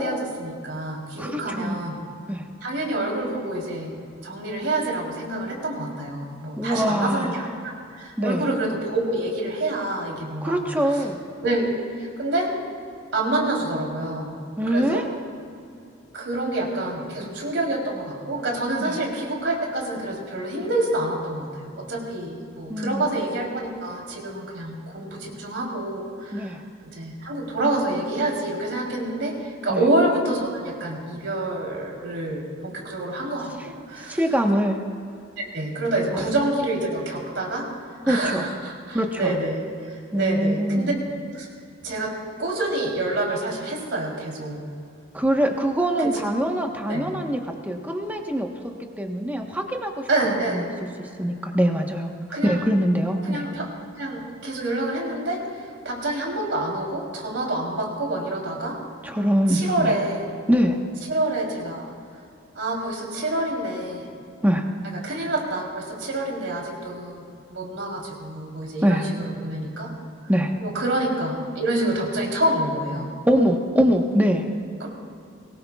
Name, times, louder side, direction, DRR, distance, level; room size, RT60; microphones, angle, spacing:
voice 1, 0.0-1.9 2.6-4.0 4.2-7.5 7.9-10.6 10.9-11.0 11.4-11.7 12.0-12.5 13.1-14.4 14.7-15.0 16.1-26.5 26.8-34.2 35.4-39.6 40.1-40.9 41.3-41.5 41.8-42.1 42.4-44.6 46.0-46.3 46.9-47.1 50.1-50.7 52.3-52.6 53.2-53.7 54.0-58.8 59.5-60.3 61.1-61.9 62.6-64.1 64.9-69.9 70.6-73.1 74.8-74.9, right 2 dB, 70° right, -2 dB, 3.5 m, -27 dB
voice 2, 1.2-1.8 2.3-2.4 6.6-7.5 8.2-8.5 10.4-11.2 14.6-15.0 18.8-18.9 22.7-23.1 26.3-26.6 29.7-29.8 34.1-34.8 36.1-36.2 38.1-38.5 38.9-39.3 40.1-40.9 45.1-48.5 49.0-50.7 51.2-52.1 52.4-53.4 59.0-59.9 60.5-60.8 64.4-64.6 68.8-69.1 70.3-70.5 73.3-74.4, equal, 10° right, 2 dB, 1.2 m, -23 dB
23.0 x 19.0 x 2.4 m, 2.5 s
head